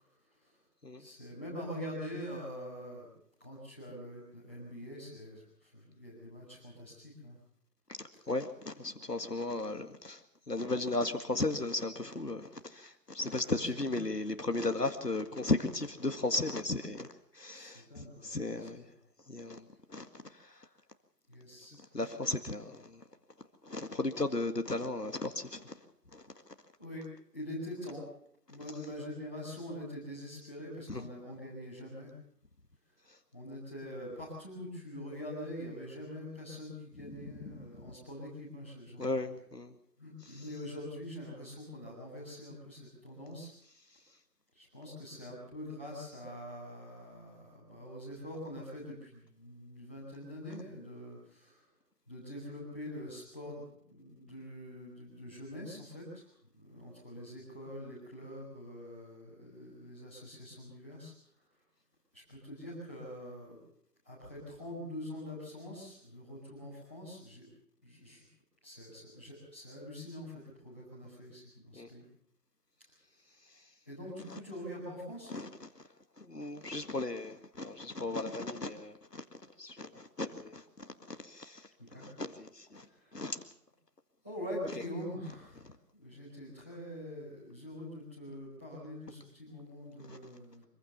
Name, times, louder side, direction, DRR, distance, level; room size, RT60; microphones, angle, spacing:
voice 1, 1.0-3.1 3.4-7.3 13.4-14.0 17.5-18.3 18.6-18.7 21.3-22.1 22.5-22.6 26.8-27.1 27.3-28.1 28.5-32.1 33.3-39.2 40.0-43.5 44.5-51.5 52.1-56.2 56.5-61.1 62.1-63.6 64.0-67.5 67.8-68.2 68.6-72.0 73.8-75.3 81.9-82.0 83.0-83.3 84.2-85.6 85.9-90.6, equal, 10° left, -10 dB, 4.9 m, -44 dB
voice 2, 8.3-10.2 10.5-12.4 13.2-17.1 17.4-17.7 18.3-18.8 19.3-19.6 19.9-20.0 21.9-22.6 23.7-25.4 30.9-31.0 39.0-39.7 71.8-71.9 74.3-74.4 75.3-75.7 76.3-78.9 79.6-79.9 80.2-80.5 82.2-82.3 83.1-83.4 84.6-84.9, left 2 dB, 75° left, 7 dB, 2.1 m, -34 dB
25.5 x 15.5 x 6.9 m, 0.67 s
figure-of-eight pair, 180°, 48 cm